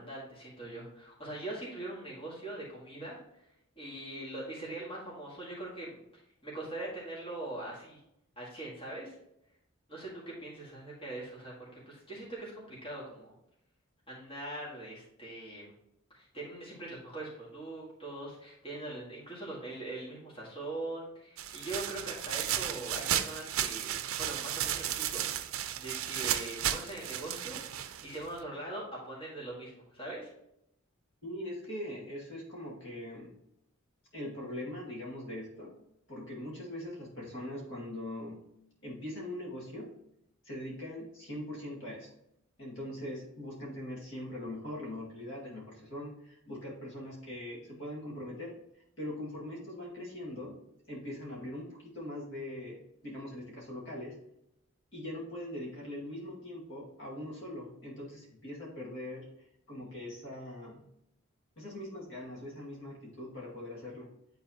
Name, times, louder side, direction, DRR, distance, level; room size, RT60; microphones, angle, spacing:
voice 1, 0.0-3.4 3.8-8.0 8.4-9.2 9.9-10.1 10.4-13.3 14.1-15.7 16.1-27.6 28.0-30.3, right 2 dB, 25° left, -6 dB, 2.0 m, -42 dB
sound 1, 21.4-28.4, right 11 dB, 75° right, 0.5 m, -34 dB
voice 2, 31.2-33.3 34.1-35.7 36.1-38.4 38.8-39.9 40.4-42.1 42.6-48.5 49.0-50.6 50.9-52.8 53.0-54.2 54.9-59.3 59.7-60.8 61.6-64.1, left 1 dB, 60° left, -4 dB, 2.2 m, -41 dB
9.5 x 3.9 x 2.9 m, 0.78 s
head